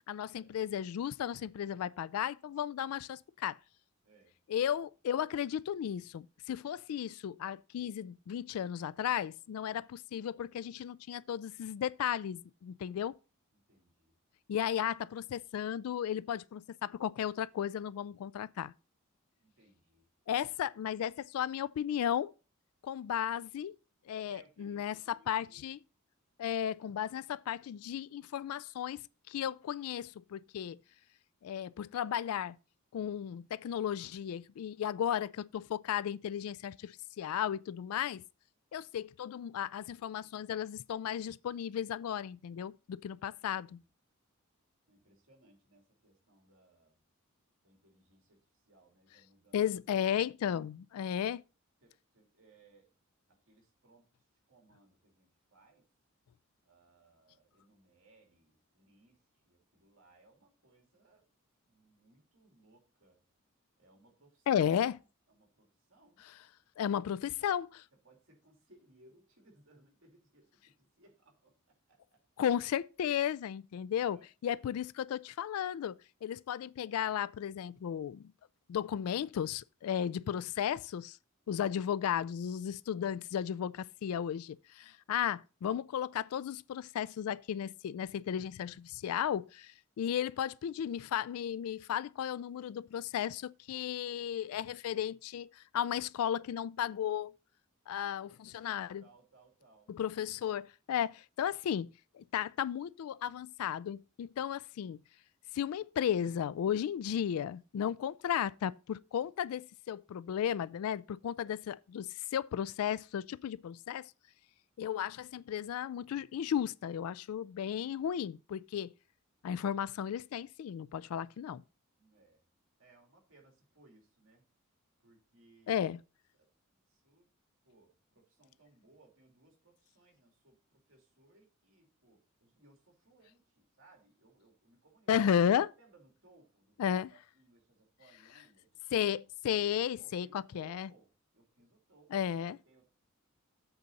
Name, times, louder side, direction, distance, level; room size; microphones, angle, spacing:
voice 1, 0.1-3.6 4.5-13.1 14.5-18.7 20.3-22.3 22.8-23.7 24.1-25.8 26.4-30.8 31.4-32.6 32.9-38.2 38.7-43.8 49.5-51.4 64.5-65.0 66.8-67.7 72.4-78.3 78.7-81.2 81.5-97.3 97.9-99.0 99.9-101.9 102.1-105.0 105.5-114.1 114.8-118.9 119.4-121.6 125.7-126.0 135.1-135.7 136.8-137.1 138.9-140.9 142.1-142.6, left 9 dB, 85° left, 0.3 m, -34 dB
voice 2, 1.3-1.9 4.0-4.3 13.5-14.1 19.4-20.0 24.2-25.7 43.4-43.8 44.9-47.0 47.6-49.7 50.2-50.7 51.8-52.9 53.3-54.1 54.5-55.9 56.6-61.2 61.7-63.2 63.8-64.7 65.3-66.2 66.8-67.5 68.0-72.2 73.8-74.3 98.1-100.0 122.0-122.4 122.8-124.5 125.0-125.9 126.4-126.5 126.9-127.3 127.6-135.1 135.8-138.8 140.0-141.1 141.3-142.9, right 2 dB, 60° right, 2.6 m, -65 dB
7.9 x 4.0 x 6.4 m
head